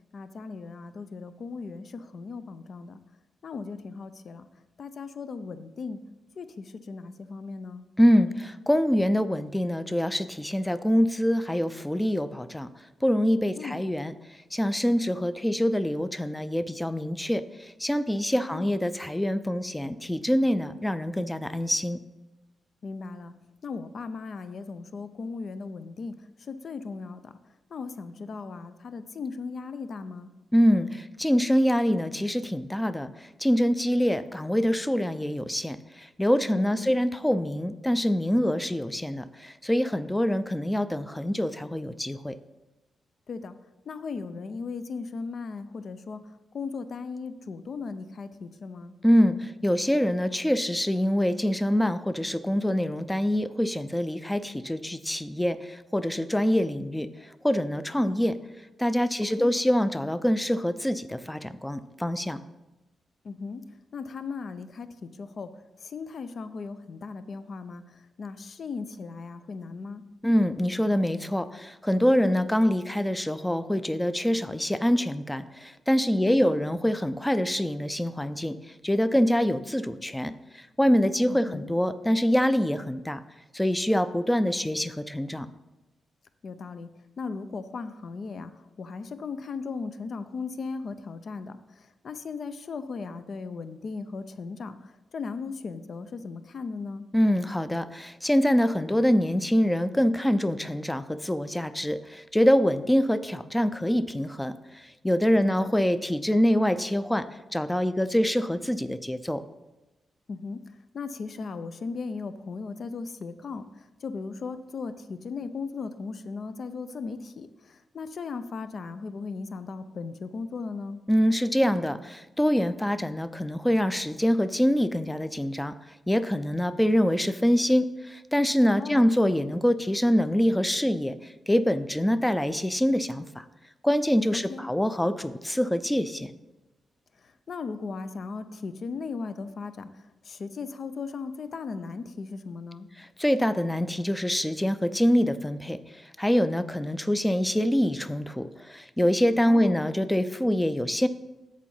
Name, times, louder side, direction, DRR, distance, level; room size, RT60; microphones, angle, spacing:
voice 1, 0.1-3.0 3.4-4.5 4.8-6.0 6.4-7.9 13.6-13.8 18.4-18.7 22.8-23.3 23.6-27.3 27.7-30.3 36.5-36.9 43.3-43.5 43.9-46.2 46.5-48.9 59.4-59.5 63.2-63.6 63.9-65.5 65.8-70.0 76.2-76.5 81.3-81.7 86.4-86.9 87.2-97.0 105.4-105.7 110.3-110.6 110.9-121.0 128.8-129.1 134.5-134.6 137.2-139.9 140.2-142.9 149.5-149.8, left 4 dB, 60° left, 11 dB, 0.5 m, -37 dB
voice 2, 8.0-12.7 13.0-14.1 14.5-22.0 30.5-33.1 33.4-42.3 49.0-57.1 57.4-58.3 58.8-62.4 70.2-78.6 78.8-80.3 80.8-83.2 83.5-85.5 97.1-107.2 107.5-109.4 121.1-125.7 126.1-131.2 131.5-133.4 133.8-136.3 143.2-145.8 146.2-151.1, equal, 10° left, 12 dB, 0.4 m, -25 dB
7.4 x 4.4 x 5.6 m, 1.0 s
cardioid pair, 70°, 0 cm